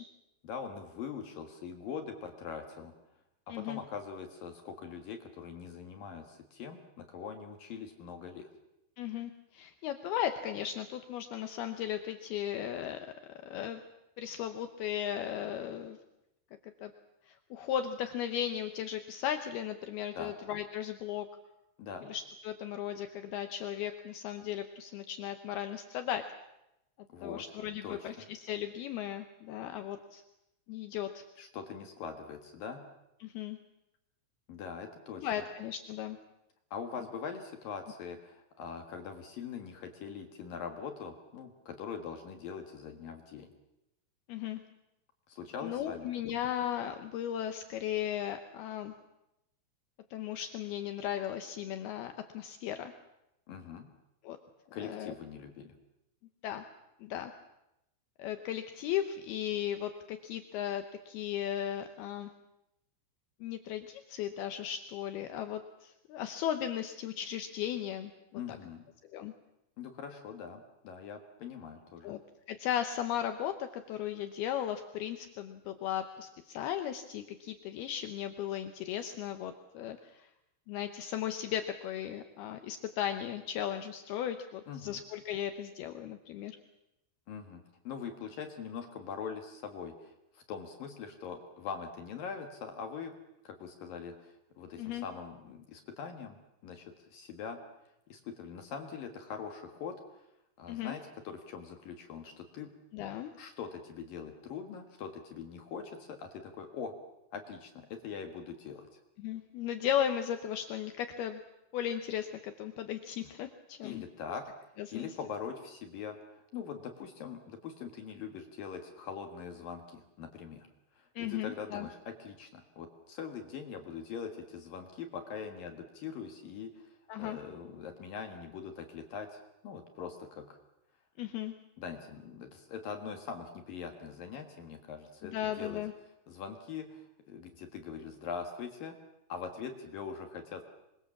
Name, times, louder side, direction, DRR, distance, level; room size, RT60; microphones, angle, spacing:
voice 1, 0.4-2.9 3.5-8.5 20.1-20.3 21.8-22.1 27.1-27.4 27.8-28.2 31.4-32.8 34.5-35.3 36.7-43.5 45.3-46.1 53.5-53.9 54.7-55.7 68.3-68.9 69.8-72.2 84.7-85.0 87.3-93.1 93.4-96.4 96.6-96.9 97.1-97.6 98.1-100.0 100.6-102.7 103.4-106.9 107.3-108.9 113.8-114.5 114.9-116.2 116.5-120.7 121.0-126.9 127.2-130.6 131.8-135.8 136.3-138.9 139.3-140.6, left 6 dB, 60° left, 5 dB, 2.6 m, -42 dB
voice 2, 3.5-3.8 9.0-13.0 13.4-13.8 14.2-16.0 16.8-16.9 17.3-21.3 22.0-26.3 27.2-30.2 30.7-31.2 33.2-33.6 35.2-36.2 44.3-44.6 45.6-48.9 50.1-52.9 54.2-54.4 54.8-55.1 56.4-56.6 57.0-57.3 58.2-62.3 63.4-68.1 68.5-68.6 69.1-69.3 72.0-72.2 72.5-80.3 80.7-86.6 94.8-95.1 100.7-101.0 102.9-103.3 109.2-111.4 111.7-114.0 114.8-115.1 121.2-121.9 127.1-127.4 131.2-131.5 135.2-135.9, left 10 dB, 80° left, 7 dB, 2.3 m, -36 dB
26.5 x 22.5 x 7.3 m, 0.87 s
omnidirectional pair, 5.8 m